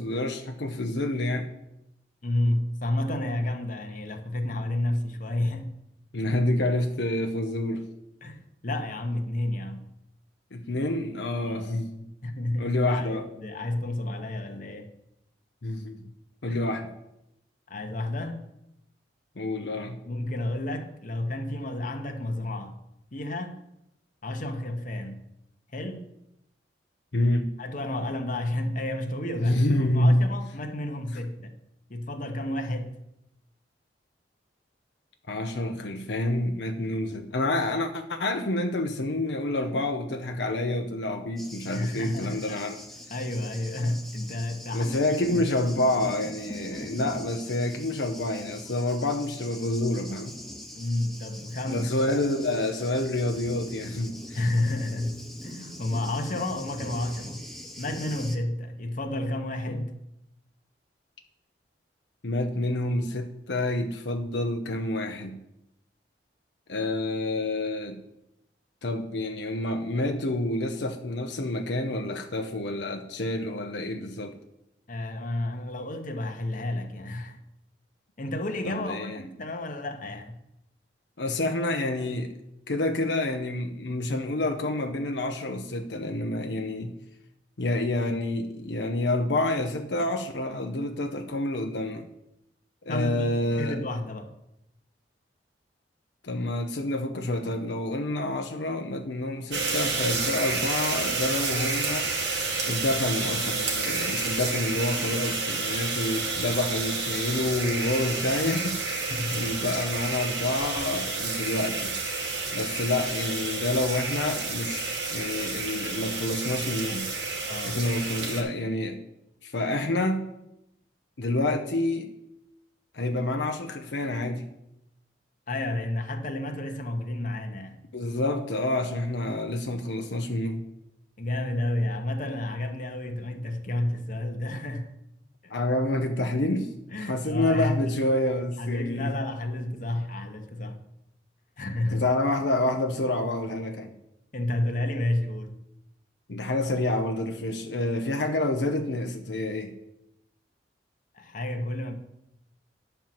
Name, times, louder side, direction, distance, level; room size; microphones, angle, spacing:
voice 1, 0.0-1.5 6.1-7.8 10.5-12.1 12.6-13.3 15.6-16.0 16.4-16.9 19.4-20.0 27.1-27.6 29.4-30.3 35.3-42.8 44.7-50.4 51.7-54.4 62.2-65.4 66.7-68.0 68.8-74.3 78.6-79.2 81.2-82.3 82.7-86.9 87.6-92.1 92.8-93.8 96.2-102.1 102.7-112.0 112.5-117.1 117.6-119.0 119.4-120.3 121.2-122.1 122.9-124.5 127.9-130.6 135.5-136.7 137.0-139.1 141.9-144.0 146.3-149.7, left 1 dB, 75° left, 0.8 m, -28 dB
voice 2, 2.2-5.7 8.2-9.8 11.4-11.8 12.2-14.9 16.5-16.6 17.7-18.4 20.1-22.7 23.1-23.6 24.2-25.2 25.7-26.0 27.6-31.5 31.9-33.0 41.7-42.6 43.1-45.7 50.7-51.9 54.3-57.4 57.8-60.0 74.9-77.4 78.2-80.4 92.9-94.3 109.1-109.5 117.5-117.8 125.5-127.8 131.2-134.9 135.4-135.5 136.9-137.9 138.6-140.8 141.6-142.0 144.3-145.5 151.1-151.9, left 1 dB, 50° left, 1.0 m, -31 dB
Thunder, 41.4-58.4, equal, ahead, 0.9 m, -42 dB
sound 1, 99.5-118.4, right 3 dB, 85° right, 2.1 m, -30 dB
10.5 x 4.5 x 7.5 m
head